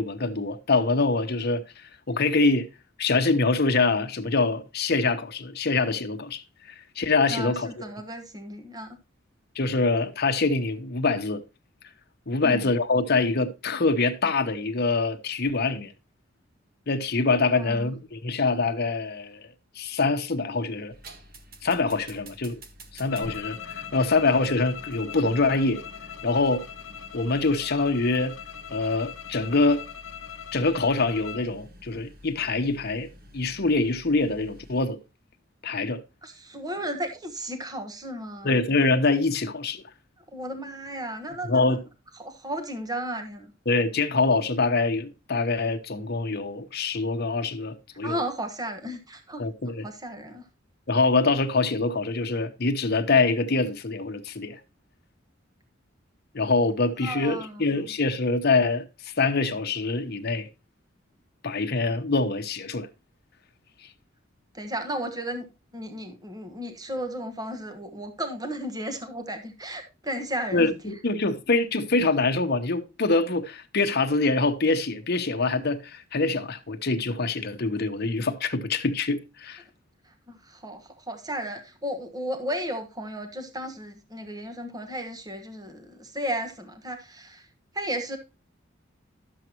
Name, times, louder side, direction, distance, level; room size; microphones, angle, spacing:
voice 1, 0.0-2.7 3.0-7.7 9.5-11.4 12.3-15.9 16.9-19.5 19.7-20.9 21.6-22.6 22.9-25.8 26.2-26.7 27.1-28.4 28.7-29.9 30.5-33.1 33.3-35.0 35.6-36.0 38.4-39.8 41.4-41.8 43.7-48.2 49.4-49.9 50.9-54.6 56.3-60.5 61.4-62.9 70.5-79.6, left 3 dB, 55° left, 1.1 m, -25 dB
voice 2, 7.3-9.0 12.4-12.7 17.5-17.9 36.2-38.6 40.3-41.8 42.2-43.5 48.0-49.4 49.8-50.5 57.0-57.9 64.5-65.5 65.7-70.7 80.0-87.5 87.7-88.2, equal, 20° right, 1.3 m, -34 dB
gastherme normalized, 20.9-34.8, equal, 50° right, 1.6 m, -48 dB
sound 1, 23.1-31.5, left 9 dB, 80° left, 0.7 m, -41 dB
12.0 x 7.6 x 3.0 m
head